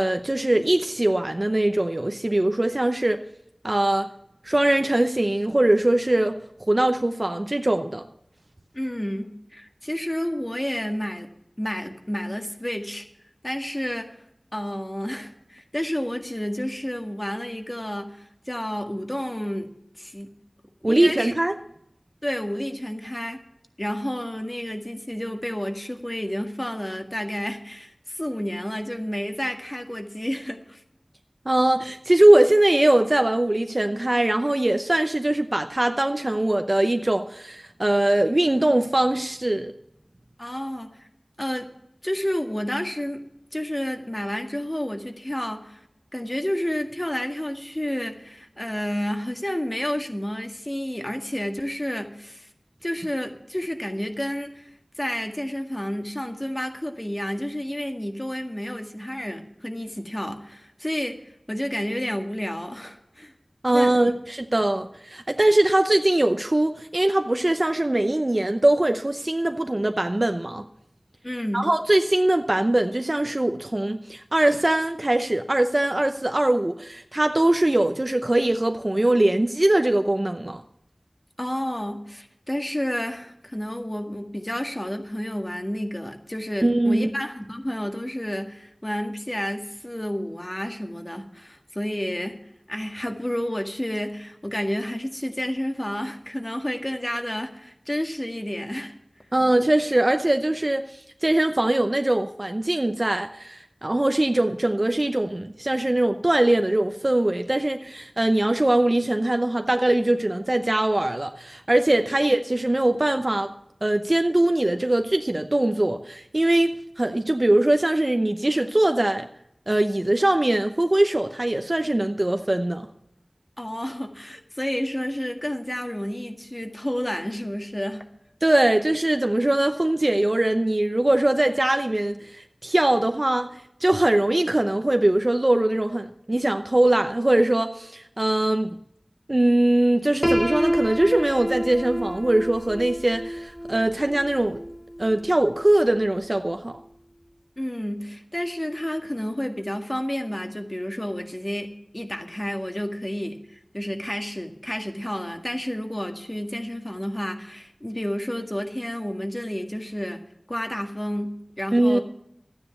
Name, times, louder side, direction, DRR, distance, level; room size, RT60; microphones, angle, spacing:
voice 1, 0.0-3.2 3.6-4.1 4.4-6.4 6.7-8.1 20.8-21.5 31.5-39.7 63.6-70.6 71.5-80.6 86.6-87.1 99.3-113.5 113.8-119.3 119.7-122.9 128.4-138.8 139.3-144.6 145.0-146.8 161.7-162.0, right 1 dB, 45° right, 6 dB, 0.7 m, -21 dB
voice 2, 8.7-11.3 11.6-13.1 13.4-14.1 14.5-19.7 19.9-20.3 20.8-21.3 22.2-23.4 23.8-30.8 40.4-41.1 41.4-41.7 42.0-43.2 43.5-45.8 46.1-52.5 52.8-54.7 55.0-63.3 63.7-63.9 71.2-71.7 81.4-92.4 92.7-98.9 123.6-128.0 147.6-160.2 160.5-162.0, equal, 25° left, 4 dB, 1.8 m, -30 dB
Piano, 140.2-146.1, equal, 5° right, 0.4 m, -29 dB
13.0 x 9.5 x 7.0 m, 0.78 s
wide cardioid pair, 40°, 0 cm